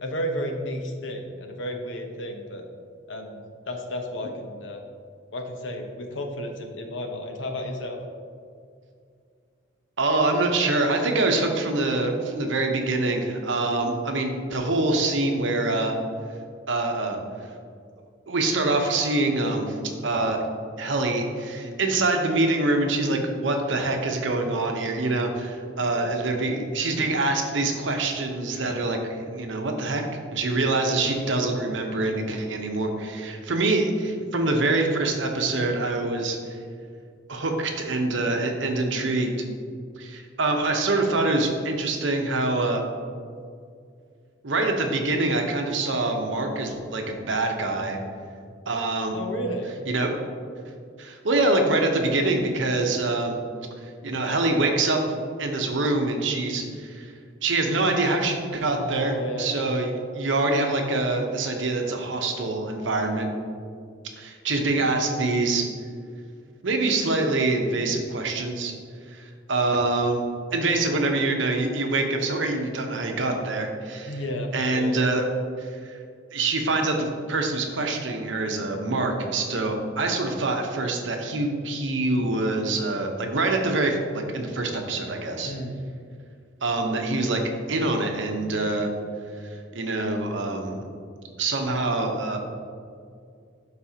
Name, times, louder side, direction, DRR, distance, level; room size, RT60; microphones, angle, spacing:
voice 1, 0.0-2.6 3.1-4.8 5.3-8.0 25.9-26.2 49.1-49.7 58.7-59.5 74.1-74.9 85.4-85.8, equal, 80° left, 4 dB, 0.9 m, -32 dB
voice 2, 10.0-15.9 16.7-17.2 18.3-20.4 20.8-30.0 30.3-36.4 37.3-39.3 40.0-42.8 44.4-48.0 48.7-49.2 49.9-50.1 51.0-53.4 54.0-55.0 55.4-57.1 57.4-63.3 64.2-65.7 66.6-68.7 69.1-70.2 70.5-74.2 74.5-75.2 75.6-76.0 76.3-85.5 86.6-87.4 87.7-88.9 89.4-90.9 91.4-92.4, right 2 dB, 80° right, 3 dB, 0.9 m, -25 dB
12.0 x 4.1 x 2.9 m, 2.3 s
head